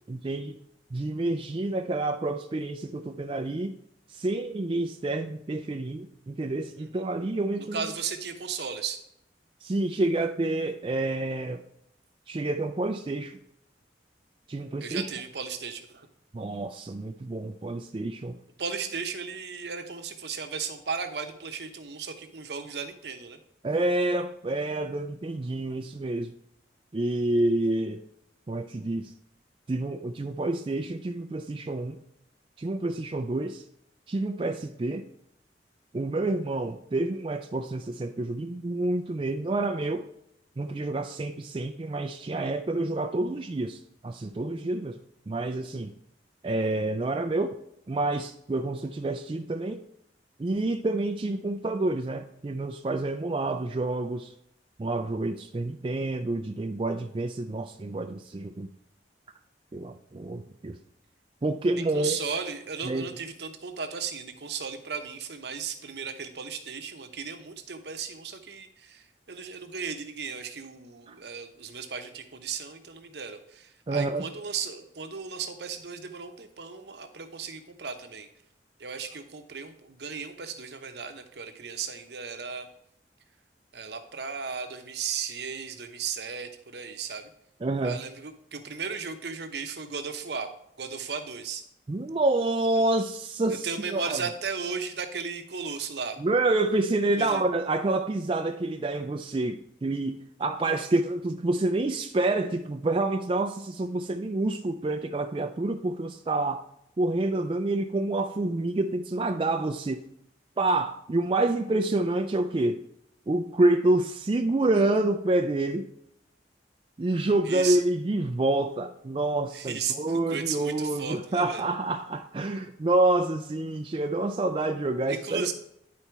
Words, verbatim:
entende? De imergir naquela própria experiência que eu estou tendo ali, sem ninguém externo interferindo, entendeu? Então ali eu entro... No caso, você tinha consoles? Sim, cheguei a ter, é... cheguei a ter um PlayStation. Tive um PlayStation. Eu já tive um PlayStation. Nossa, muito bom, o PlayStation. O PlayStation, ele era como se fosse a versão Paraguai do PlayStation um, só que com jogos da Nintendo, né? É, é, da Nintendinho, isso mesmo. E... como é que se diz? Tive um, eu tive um PlayStation, tive um PlayStation um, tive um PlayStation dois, tive um P S P. O meu irmão teve um Xbox trezentos e sessenta que eu joguei muito nele. Não era meu, não podia jogar sempre, sempre, mas tinha a época de eu jogar todos os dias. Assim, todos os dias mesmo. Mas assim, é, não era meu, mas foi como se eu tivesse tido também. E também tive computadores, né? Nos quais eu emulava os jogos. Emulava o jogo aí do Super Nintendo, de Game Boy Advance. Nossa, Game Boy Advance, esse jogo... pelo amor de Deus. Pokémon. De console, eu não, é. eu não tive tanto contato assim. De console, pra mim, foi mais primeiro aquele PlayStation. Eu queria muito ter o P S um, só que eu não, eu não ganhei de ninguém. Eu acho que o, é, os meus pais não tinham condição, então não me deram. Uhum. Aí, quando lançou, quando lançou o P S dois, demorou um tempão pra eu conseguir comprar também. Eu acho que eu comprei, um, ganhei um P S dois, na verdade, né? Porque eu era criança ainda, era é, lá pra dois mil e seis, dois mil e sete, por aí, sabe? Uhum. Eu lembro que o primeiro jogo que eu joguei foi God of War, God of War dois. Nossa! Eu tenho senhora. memórias até hoje daquele colosso lá. Não, eu pensei nele na hora, aquela pisada que ele dá em você, que ele aparece quebrando tudo que você nem espera, tipo, realmente dá uma sensação que você é minúsculo perante aquela criatura, porque você tá lá correndo, andando, e ele como uma formiga tenta esmagar você. Pá! E o mais impressionante é o quê? O Kratos segurando o pé dele e jogando Isso. ele de volta. Nossa, Isso, glorioso. Nossa, sim, chega, deu uma saudade de jogar. Inclusive,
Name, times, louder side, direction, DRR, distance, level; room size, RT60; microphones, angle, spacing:
voice 1, 0.1-0.6 0.9-3.7 4.1-7.8 9.6-11.6 12.3-13.4 14.5-15.1 16.3-18.4 23.6-26.3 26.9-28.0 28.5-29.1 29.7-32.0 32.6-33.6 34.1-35.0 35.9-40.0 40.6-45.0 45.3-45.9 46.4-47.6 47.9-49.8 50.4-54.3 54.8-58.7 59.7-60.8 61.4-62.2 62.8-63.1 71.1-71.2 73.9-74.3 87.6-88.0 91.9-94.2 96.2-106.6 107.0-110.0 110.6-112.8 113.3-115.9 117.0-125.5, right 2 dB, 30° right, 6 dB, 0.4 m, -28 dB
voice 2, 7.6-9.0 14.8-16.1 18.6-23.4 61.7-78.3 78.8-82.7 83.7-87.3 87.8-91.6 93.5-96.2 97.1-97.4 117.5-117.8 119.5-121.6 125.1-125.5, right 6 dB, 70° right, 7 dB, 0.9 m, -35 dB
9.9 x 4.2 x 4.5 m, 0.75 s
head